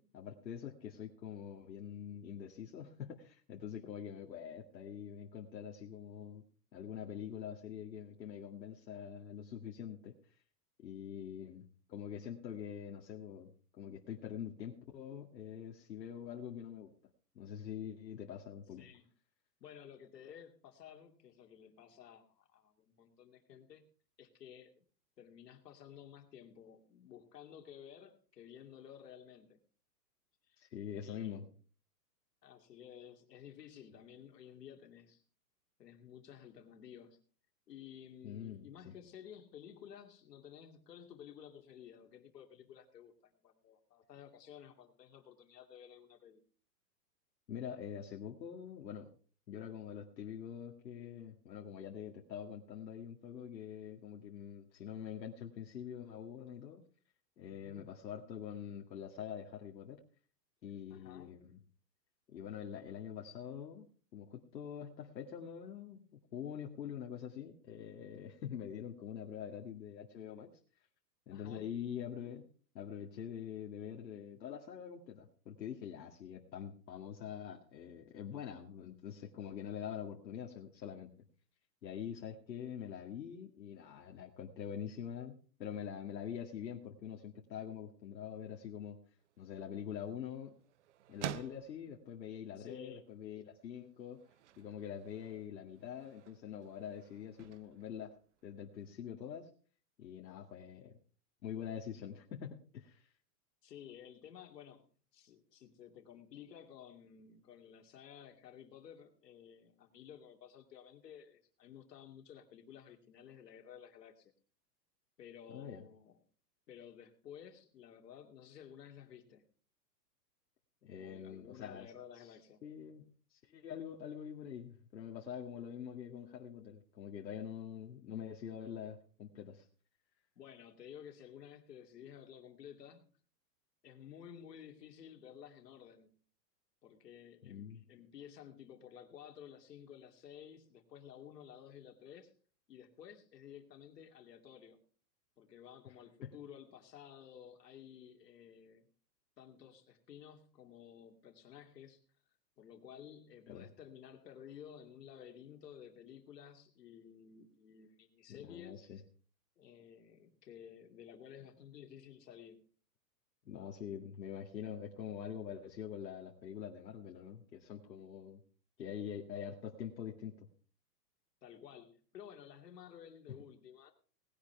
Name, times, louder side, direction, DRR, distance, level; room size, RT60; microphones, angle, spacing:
voice 1, 0.1-6.4 6.7-10.1 10.8-13.5 13.8-16.9 17.4-18.9 30.6-31.5 38.2-38.9 47.5-49.1 49.5-56.8 57.4-60.0 60.6-61.6 62.3-63.9 64.1-70.5 71.3-72.4 72.7-81.1 81.8-89.0 89.4-90.6 91.1-94.2 94.6-98.1 98.4-99.5 100.0-101.0 101.4-103.1 115.5-115.8 120.8-121.9 122.2-122.3 122.6-129.6 137.4-137.8 146.2-146.3 153.5-153.7 158.3-159.0 163.4-168.4 168.8-170.5 173.3-173.4, left 8 dB, 90° left, 0 dB, 2.1 m, -45 dB
voice 2, 19.6-23.8 24.2-24.8 25.2-29.6 30.4-30.6 30.9-31.5 32.4-35.2 35.8-37.2 37.7-46.4 57.5-57.9 60.9-61.4 71.3-71.7 92.6-93.1 103.6-114.3 115.2-116.2 116.7-119.4 121.0-122.6 130.4-133.1 133.8-136.2 136.8-142.3 142.7-144.8 145.4-148.9 149.4-152.0 152.6-158.8 159.6-162.6 171.4-173.9, left 9 dB, 70° left, 4 dB, 2.6 m, -54 dB
sound 1, 89.2-98.9, right 9 dB, 45° right, 0.6 m, -51 dB
19.0 x 10.5 x 3.4 m, 0.40 s
hypercardioid pair, 165°, 50 cm